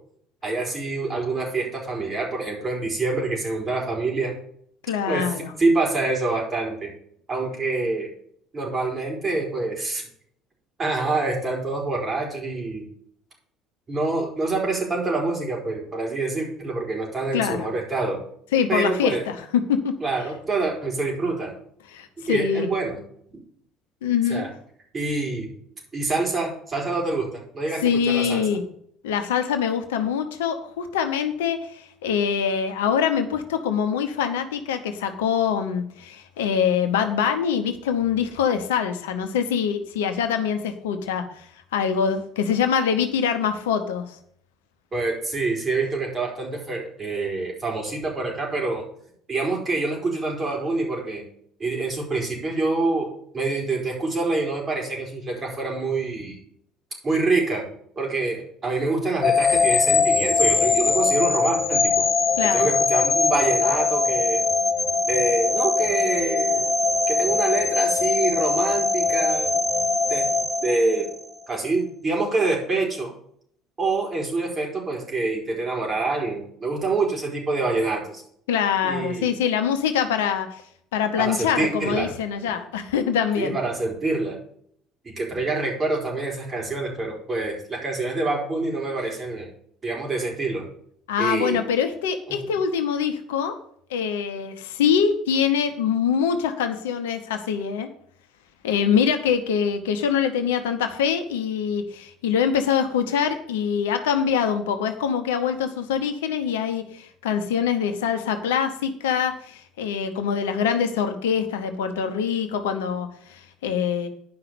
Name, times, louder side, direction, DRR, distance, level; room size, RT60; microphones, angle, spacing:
voice 1, 0.4-4.3 5.0-5.2 5.6-6.9 7.3-8.1 8.5-10.1 10.8-12.8 13.9-18.2 18.7-19.2 20.0-21.5 22.2-23.0 24.3-24.5 24.9-25.5 25.9-28.4 44.9-48.8 49.3-51.2 51.6-56.4 57.0-57.6 58.0-62.1 62.5-64.4 65.1-66.7 67.1-69.5 70.1-70.2 70.6-71.1 71.5-73.1 73.8-78.2 78.8-79.3 81.2-82.1 83.4-84.4 85.0-89.5 89.8-90.6 91.2-91.6 92.3-92.4, right 3 dB, 30° right, 0 dB, 4.8 m, -26 dB
voice 2, 4.8-5.5 17.3-17.7 18.5-19.3 19.7-19.9 21.9-22.7 24.0-24.5 27.8-28.6 29.0-41.4 41.7-44.2 62.4-62.7 78.5-80.6 80.9-83.6 91.1-93.5 93.9-97.9 98.6-114.1, left 7 dB, 75° left, 8 dB, 1.0 m, -24 dB
sound 1, 59.2-71.4, left 4 dB, 30° left, 2.7 m, -21 dB
9.8 x 5.8 x 6.9 m, 0.65 s
figure-of-eight pair, 60°, 0 cm